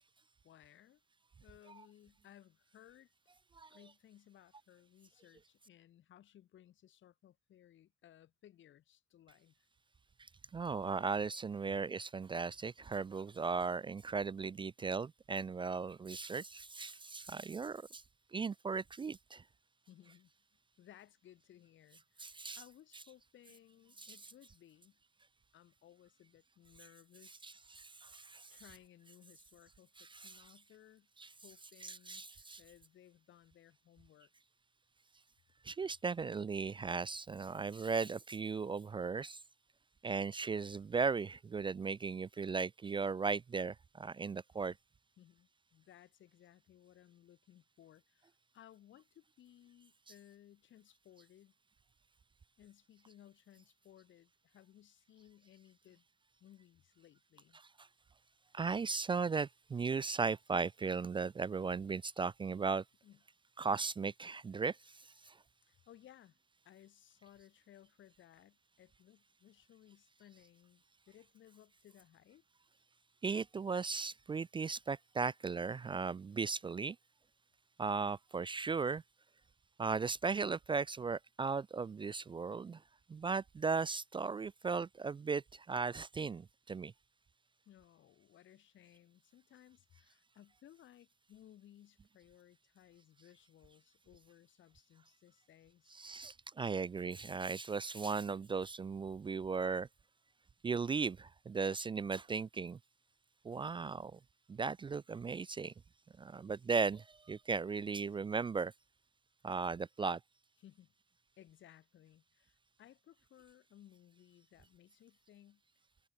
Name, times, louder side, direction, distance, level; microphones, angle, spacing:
voice 1, 0.4-1.0 1.4-3.1 3.7-9.7 19.9-20.3 20.8-22.3 22.5-25.0 25.5-27.5 28.1-31.1 31.4-34.3 45.2-51.5 52.6-56.0 56.4-57.6 63.0-63.2 65.7-66.4 66.6-72.4 87.7-96.0 110.6-110.9 111.4-115.6, left 11 dB, 70° left, 4.3 m, -61 dB
voice 2, 10.5-18.0 18.3-19.4 22.2-22.6 24.0-24.1 27.4-28.5 30.0-30.4 31.2-31.3 31.8-32.6 35.6-39.4 40.0-44.7 57.8-57.9 58.5-62.8 63.6-65.4 73.2-77.0 77.8-79.0 79.8-82.8 83.1-86.9 95.9-99.9 100.6-102.8 103.4-104.2 104.5-105.7 106.2-108.7 109.4-110.2, right 4 dB, 25° right, 0.4 m, -37 dB
cardioid pair, 90°, 20 cm